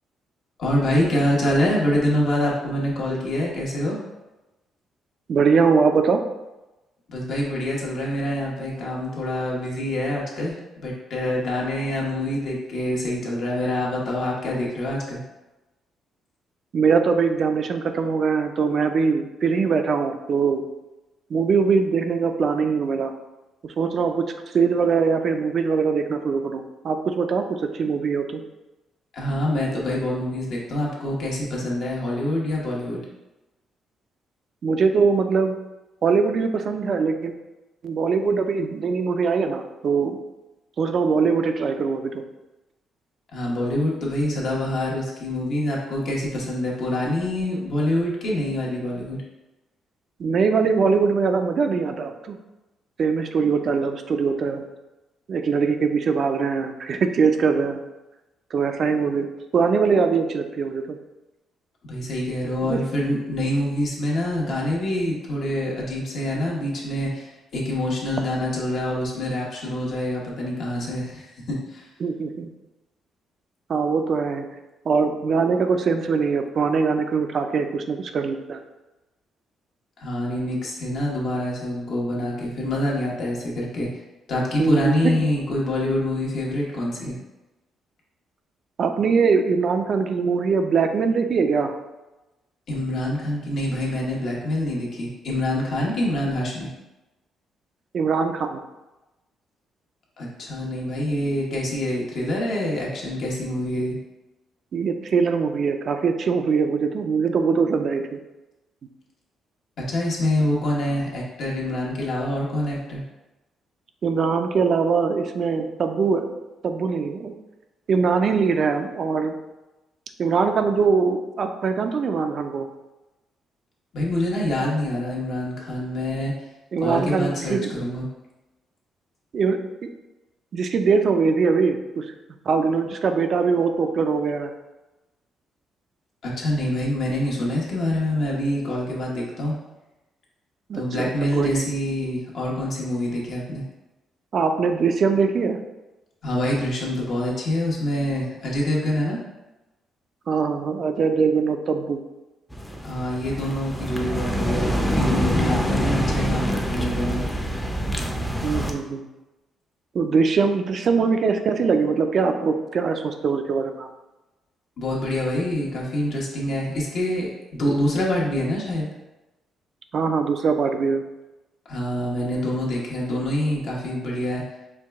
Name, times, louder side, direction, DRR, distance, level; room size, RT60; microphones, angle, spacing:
voice 1, 0.6-4.0 7.1-10.5 10.8-15.2 29.1-33.0 43.3-49.2 61.8-71.9 80.0-83.9 84.3-87.2 92.7-96.7 100.2-104.0 109.8-113.0 123.9-126.3 126.8-128.1 136.2-139.5 140.7-143.6 146.2-149.2 152.8-157.2 164.8-168.9 171.7-174.4, left 1 dB, 65° left, -4 dB, 1.1 m, -26 dB
voice 2, 5.3-6.2 16.7-20.6 21.3-23.1 23.8-24.2 24.5-27.5 27.7-28.4 34.6-35.6 36.0-37.3 37.8-40.2 40.8-42.2 50.2-52.4 53.0-54.6 55.3-57.8 58.5-59.3 59.5-61.0 62.6-62.8 72.0-72.5 73.7-74.5 74.9-78.6 84.6-85.1 88.8-91.8 97.9-98.6 104.7-108.2 114.0-116.3 116.6-117.3 117.9-119.3 120.2-122.7 126.7-127.7 129.3-129.6 130.5-132.1 132.5-134.5 140.7-141.1 141.4-141.7 144.3-145.6 150.3-152.0 158.4-159.0 159.9-163.9 169.9-171.0, right 5 dB, 55° right, 6 dB, 0.4 m, -22 dB
sound 1, 152.5-158.7, equal, 5° left, 0.5 m, -25 dB
4.6 x 2.3 x 3.4 m, 1.0 s
cardioid pair, 90°, 0 cm